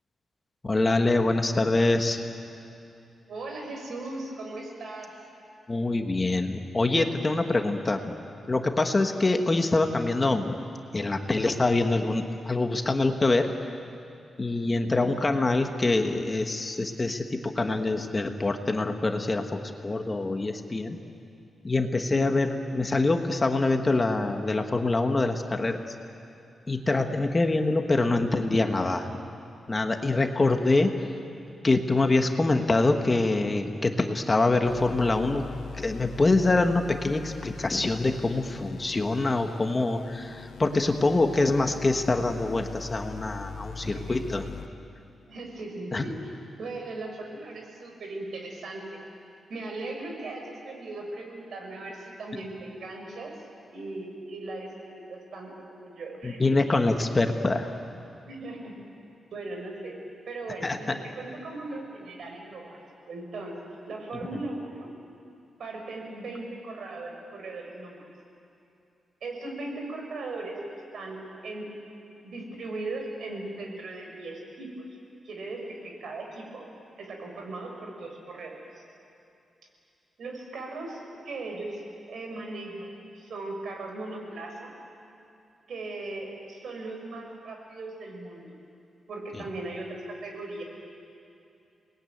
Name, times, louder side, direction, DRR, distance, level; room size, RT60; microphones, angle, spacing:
voice 1, 0.6-2.2 5.7-8.1 8.5-10.6 10.9-13.7 14.4-21.0 21.6-25.9 26.7-29.1 29.7-31.1 31.6-35.5 35.7-44.5 45.9-46.1 56.2-57.7 60.6-61.0 64.3-64.4, left 2 dB, 20° left, 5 dB, 1.2 m, -25 dB
voice 2, 3.3-5.2 43.8-44.3 45.3-46.2 46.6-49.0 49.5-53.3 53.7-56.8 58.3-58.7 59.3-60.0 60.3-62.8 63.1-63.5 63.9-64.9 65.6-68.1 69.2-71.7 72.2-74.8 75.2-78.8 80.2-81.0 81.2-81.8 82.1-84.7 85.7-88.5 89.1-90.6, right 2 dB, 60° right, 1 dB, 5.9 m, -38 dB
sound 1, 34.7-44.7, left 6 dB, 80° left, 1.2 m, -43 dB
30.0 x 20.0 x 9.2 m, 2.7 s
wide cardioid pair, 160°, 0 cm